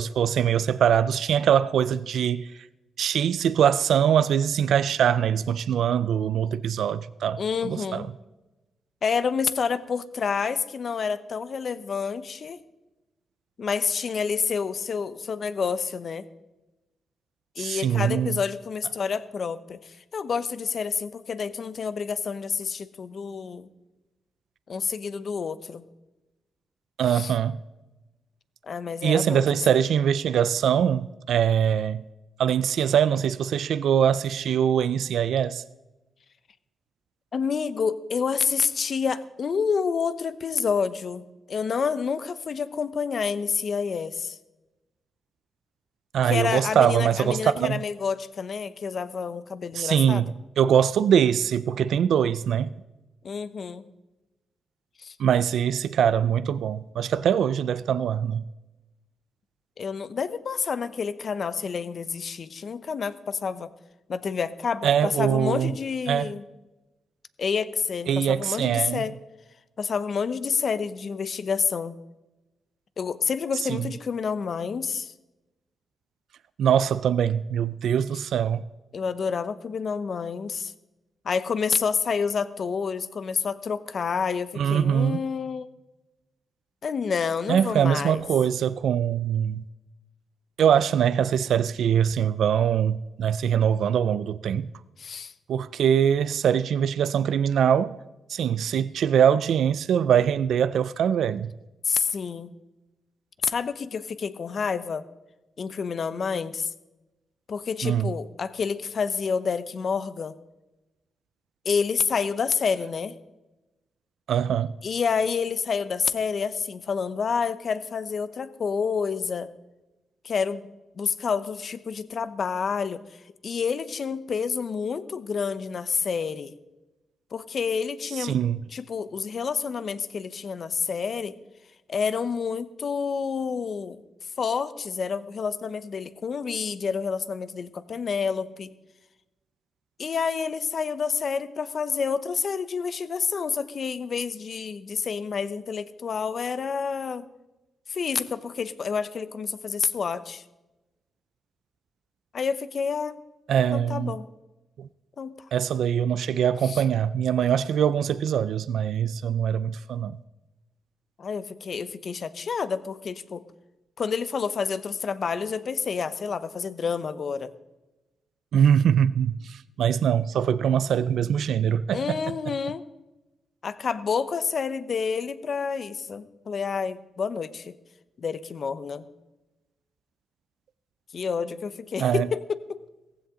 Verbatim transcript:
fossem meio separados, tinha aquela coisa de X situação, às vezes se encaixar, né? Eles continuando no outro episódio e tal. Eu Uhum. gostava. Era uma história por trás que não era tão relevante, mas tinha ali seu, seu, seu negócio, né? E cada Sim. episódio com uma história própria. Eu gosto de série assim, porque daí tu não tem a obrigação de assistir tudo um seguido do outro. Aham. Ah, mas E era assim, bom dessas séries de também. investigação, é, além de C S I, eu não sei se você chegou a assistir o N C I S. Amigo, eu assistia um ou outro episódio. Eu não, nunca fui de acompanhar N C I S. Que Ah, eu era a gostava, menina, mas eu a menina que era gostava. meio gótica, né? Que usava um cabelo engraçado. Sim, eu gosto desse, porque tem dois, né? Uhum. Mas esse, cara, muito bom. Acho que até hoje deve estar no ar, né? Eu não... Deve passar naquele canal, se ele ainda existir. Tinha um canal que passava na T V a cabo, que É passava um monte o. É, de A X N, passava um monte de A X N. série. Passava um monte de série de investigação. Eu go- sempre gostei muito de Sim. Criminal Minds. Nossa, também. Meu Deus do céu. Eu adorava Criminal Minds. Aí começou a sair os atores, começou a trocar, e eu fiquei, Uhum. hum, ah, não, não É, vou foi a mesma mais. coisa com. Eu acho, né, que essas séries que, assim, vão, né, se renovando ao longo do tempo. Porque série de investigação criminal, sim, se tiver audiência, vai render até eu ficar velho. Sim. Sabe o que que eu fiquei com raiva em Criminal Minds? Porque, Hum. tipo, aquele que fazia o Derek Morgan, ele saiu da série, né? Aham. E aí ele saiu da série assim, falando, ah, eu quero fazer outra coisa, quero buscar outro tipo de trabalho. E ele tinha um peso muito grande na série, porque ele tinha, Sim. tipo, os relacionamentos que ele tinha na série eram muito fortes. Era o relacionamento dele com o Reed, era o relacionamento dele com a Penélope. E aí ele saiu da série pra fazer outra série de investigação, só que em vez de, de ser mais intelectual, era física, porque tipo, eu acho que ele começou a fazer SWAT. Aí eu fiquei, ah, então tá É, bom. Então tá. essa daí eu não cheguei a acompanhar. Minha mãe, eu acho que viu alguns episódios, mas eu não era muito fã, não. Aí eu fiquei, eu fiquei chateada, porque, tipo, quando ele falou fazer outros trabalhos, eu pensei, ah, sei lá, vai fazer drama agora. Mas não, só foi pra uma série do mesmo gênero. Uhum. Acabou com a série dele pra isso. Falei, ai, boa noite, Derek Morgan. Que ódio que eu fiquei. É,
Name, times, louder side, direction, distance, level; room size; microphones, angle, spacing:
voice 1, 0.0-2.7 3.0-8.1 17.6-18.4 27.0-27.6 29.0-32.0 32.4-35.6 46.1-47.8 49.7-52.8 55.2-58.4 64.8-65.7 66.1-66.3 68.1-69.0 73.7-73.9 76.6-78.6 84.6-85.2 87.5-89.6 90.6-94.7 95.5-98.0 98.3-101.5 107.8-108.1 114.3-114.7 128.2-128.6 153.5-154.1 154.8-154.9 155.5-160.2 168.5-172.5 182.0-182.3, right 8 dB, 80° right, 0.4 m, -23 dB
voice 2, 7.4-8.1 9.0-12.6 13.6-16.3 17.6-23.7 24.7-25.8 27.1-27.3 28.6-29.6 37.3-44.4 46.3-50.2 53.2-53.8 55.0-55.2 59.8-63.7 64.1-66.4 67.4-69.2 69.8-72.0 73.0-75.1 78.9-80.7 81.2-85.7 86.8-88.2 95.0-95.3 101.8-102.5 103.4-105.0 105.6-106.7 107.5-110.3 111.6-113.2 114.8-119.5 120.2-120.6 121.0-123.0 123.4-126.5 127.3-128.3 128.7-131.3 131.9-134.0 134.4-138.7 140.0-147.2 147.9-150.4 152.3-153.2 153.7-154.3 155.2-155.3 156.7-156.8 161.2-163.4 164.0-167.5 171.9-172.8 173.6-177.7 178.2-179.1 181.1-182.8, left 6 dB, 60° left, 0.9 m, -28 dB
17.0 x 15.5 x 3.8 m
cardioid pair, 60°, 0 cm